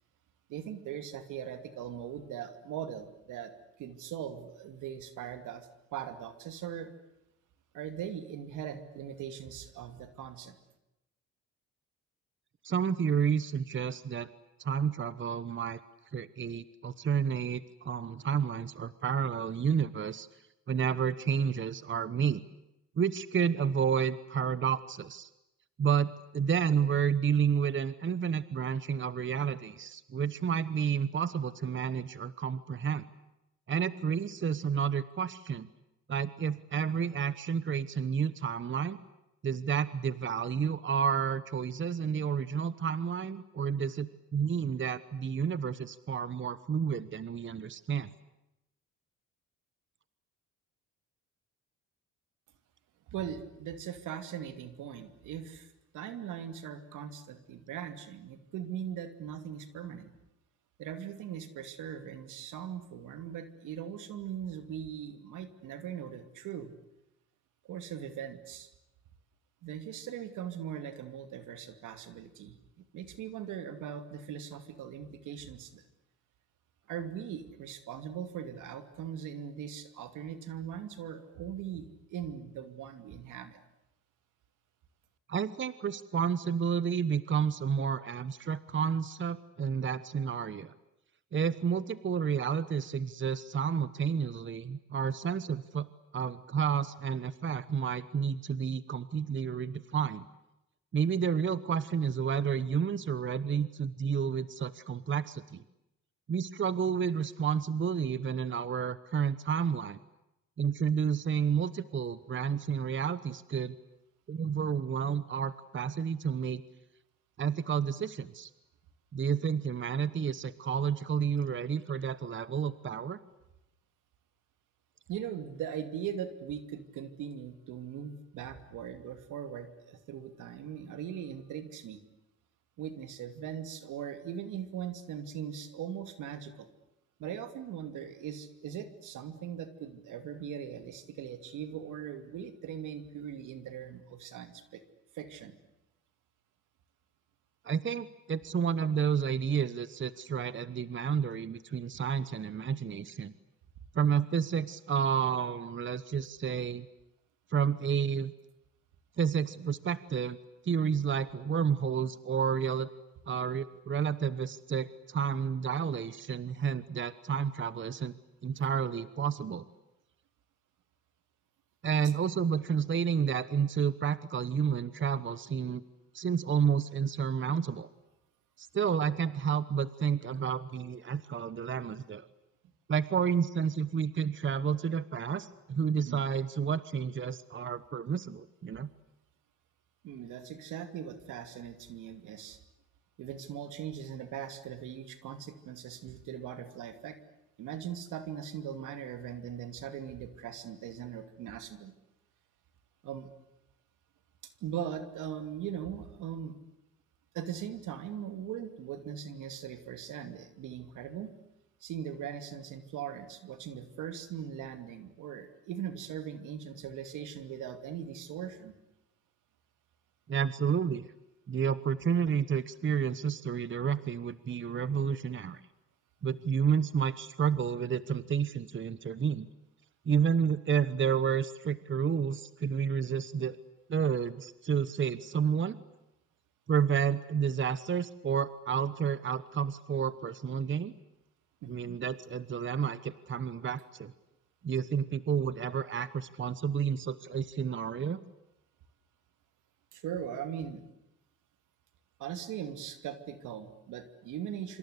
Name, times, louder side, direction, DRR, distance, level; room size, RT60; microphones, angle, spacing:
voice 1, 0.5-3.5 3.8-6.9 7.7-10.6 53.1-60.1 60.8-66.7 67.6-68.7 69.6-72.6 72.9-75.8 76.9-83.6 125.1-132.0 132.8-136.7 137.2-144.8 145.1-145.5 186.0-186.3 190.0-192.6 193.2-197.2 197.6-201.9 203.0-203.3 204.6-206.6 207.3-211.3 211.8-218.7 241.6-242.0 249.9-250.8 252.2-254.8, right 9 dB, 85° right, 9 dB, 2.7 m, -40 dB
voice 2, 12.6-14.3 14.6-15.8 16.1-20.3 20.7-22.4 23.0-25.3 25.8-33.1 33.7-35.7 36.1-39.0 39.4-48.1 85.3-90.7 91.3-95.9 96.1-100.3 100.9-105.6 106.3-110.0 110.6-113.7 114.3-116.6 117.4-118.5 119.1-123.2 147.6-153.3 153.9-156.9 157.5-158.3 159.2-160.4 160.6-162.9 163.3-168.2 168.4-169.6 171.8-175.8 176.1-177.9 178.6-182.3 182.9-188.9 220.3-221.1 221.5-225.6 226.2-229.5 230.1-233.6 233.9-235.8 236.7-240.9 241.7-244.1 244.6-248.2, right 7 dB, 40° right, 15 dB, 1.1 m, -30 dB
27.0 x 26.0 x 8.2 m, 0.89 s
cardioid pair, 90°, 30 cm